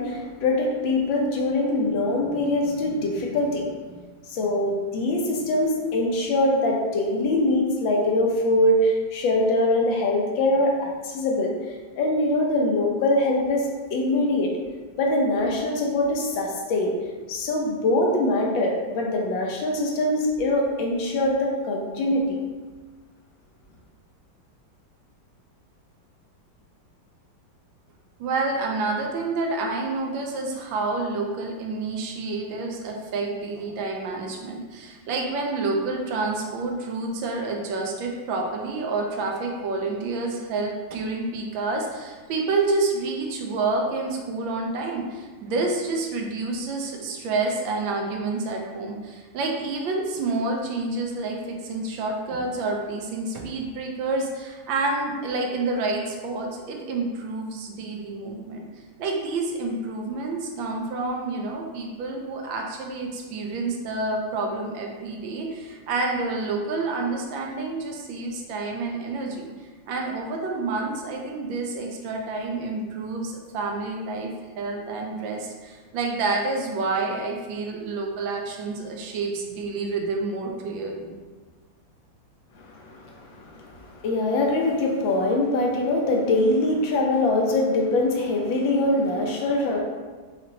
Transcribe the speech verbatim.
protect people during long periods to difficulty. So these systems ensure that daily needs like you know food, shelter, and healthcare are accessible. And you know the local help is immediate, but the national support is sustained. So both matter, but the national systems you know ensure the continuity. Well, another thing that I notice is how local initiatives affect daily time management. Like when local transport routes are adjusted properly or traffic volunteers help during peak hours, people just reach work and school on time. This just reduces stress and arguments at home. Like even small changes like fixing shortcuts or placing speed breakers and like in the right spots, it improves daily movement. Like these improvements come from you know people who actually experience the problem every day, and uh, local understanding just saves time and energy. And over the months, I think this extra time improves family life, health, and rest. Like that is why I feel local actions shapes daily rhythm more clearly. Yeah, I agree with your point, but you know, the daily travel also depends heavily on national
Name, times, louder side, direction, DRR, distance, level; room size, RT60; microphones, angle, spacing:
voice 1, 0.0-3.7 4.3-11.5 12.0-14.5 15.0-16.9 17.3-22.4 82.6-89.8, left 1 dB, 80° left, 0 dB, 1.5 m, -23 dB
voice 2, 28.2-58.7 59.0-69.5 69.9-74.3 74.6-81.1, right 3 dB, 80° right, 1 dB, 1.4 m, -28 dB
5.1 x 2.9 x 2.8 m, 1.4 s
omnidirectional pair, 2.1 m